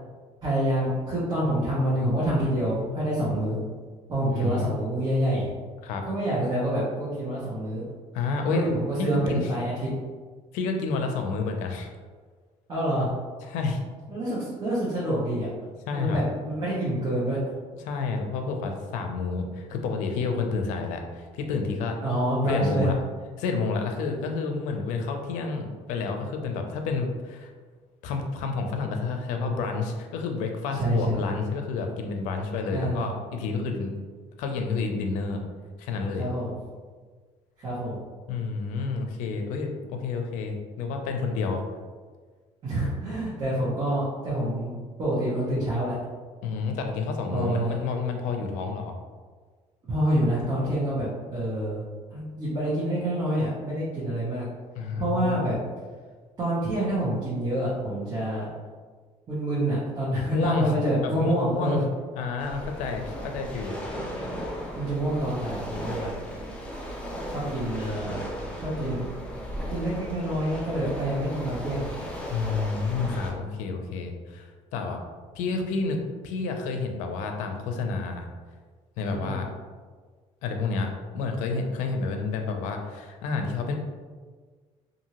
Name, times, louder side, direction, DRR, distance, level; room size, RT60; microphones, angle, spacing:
voice 1, 0.4-3.6 4.1-5.5 6.1-7.8 8.4-9.9 12.7-13.1 14.1-15.5 15.9-17.4 22.0-22.9 30.7-31.3 32.7-33.0 36.2-36.5 37.6-38.0 42.6-44.7 45.0-45.9 47.3-47.8 49.9-54.5 55.0-55.6 56.4-58.5 59.3-61.8 64.7-66.1 67.3-68.2 68.6-69.1 69.7-71.9 79.1-79.5, right 1 dB, 35° right, -9 dB, 1.0 m, -27 dB
voice 2, 4.3-4.8 5.8-6.0 8.1-8.7 9.0-9.5 10.5-11.9 13.4-13.8 15.9-16.2 17.8-22.0 22.5-23.0 23.4-27.5 28.0-34.0 34.4-35.4 35.8-36.3 38.3-41.6 46.4-48.9 54.8-55.3 60.3-60.7 61.0-61.8 62.2-63.8 72.3-75.0 75.3-78.3 79.0-79.5 80.4-83.8, left 4 dB, 90° left, 4 dB, 0.5 m, -29 dB
sound 1, 62.4-73.3, equal, 10° left, 0.6 m, -36 dB
2.7 x 2.6 x 2.9 m, 1.5 s
cardioid pair, 135°, 13 cm